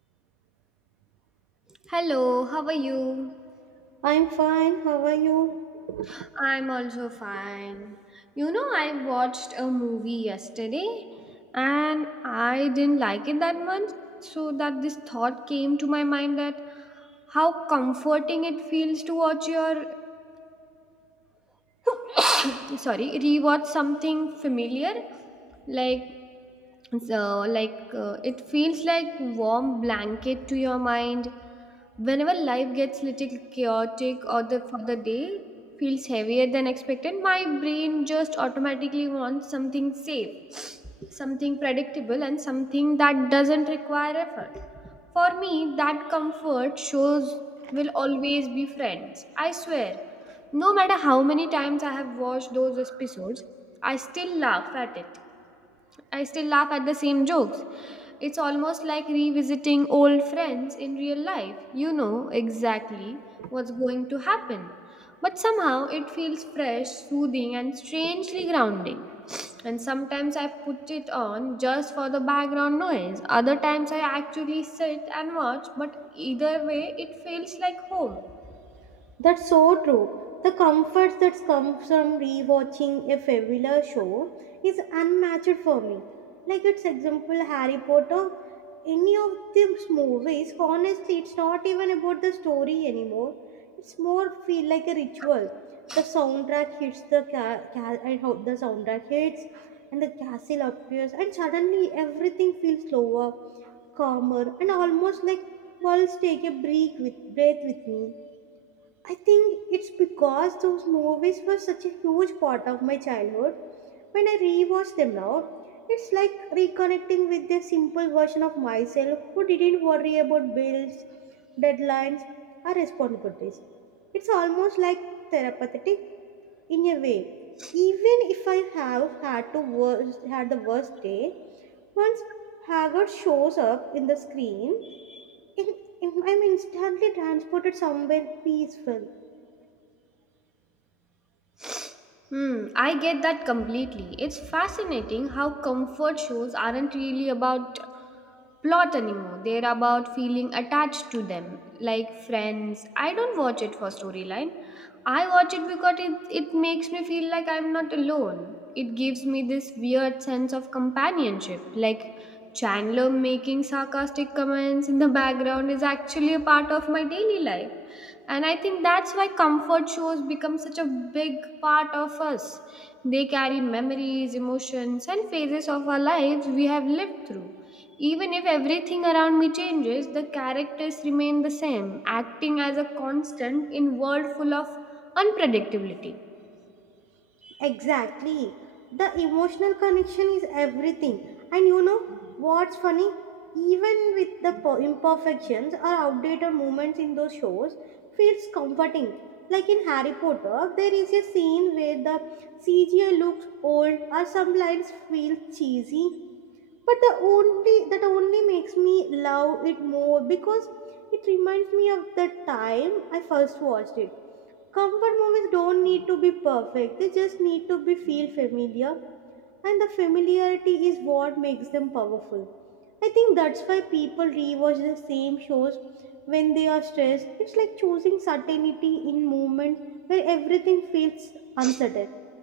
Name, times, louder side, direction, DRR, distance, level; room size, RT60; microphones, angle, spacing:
voice 1, 1.9-3.4 6.1-8.0 8.4-11.0 11.5-13.9 14.2-16.6 17.3-19.9 21.9-25.1 25.7-26.1 26.9-31.3 32.0-35.4 35.8-44.5 45.1-47.4 47.7-50.0 50.5-53.4 53.8-55.1 56.1-63.2 63.5-64.7 65.2-69.0 69.3-78.2 95.9-96.0 127.6-127.7 135.1-135.2 141.6-141.9 142.3-147.8 148.6-162.0 162.5-177.5 178.0-184.8 185.2-186.2 187.4-187.6 231.6-231.8, right 1 dB, 5° right, 8 dB, 1.1 m, -26 dB
voice 2, 4.0-5.6 5.9-6.1 7.3-7.4 34.2-34.3 63.4-63.5 79.2-80.2 80.4-84.3 84.6-86.0 86.5-88.3 88.8-93.3 94.0-95.5 96.0-99.4 99.9-103.4 104.0-105.4 105.8-108.1 109.0-113.6 114.1-115.5 115.9-120.9 121.6-122.2 122.6-123.5 124.1-125.0 125.3-126.0 126.7-127.3 127.7-131.3 132.0-132.2 132.6-134.8 135.6-139.1 187.6-188.5 188.9-191.2 191.5-193.1 193.5-197.7 198.2-199.2 199.5-202.3 202.7-203.4 203.6-206.1 206.9-210.7 211.1-214.1 214.7-219.0 219.6-222.5 223.0-225.8 226.3-229.8 230.1-231.2 231.6-232.1, right 12 dB, 65° right, 14 dB, 0.5 m, -23 dB
29.0 x 24.5 x 7.0 m, 2.9 s
hypercardioid pair, 95°, 9 cm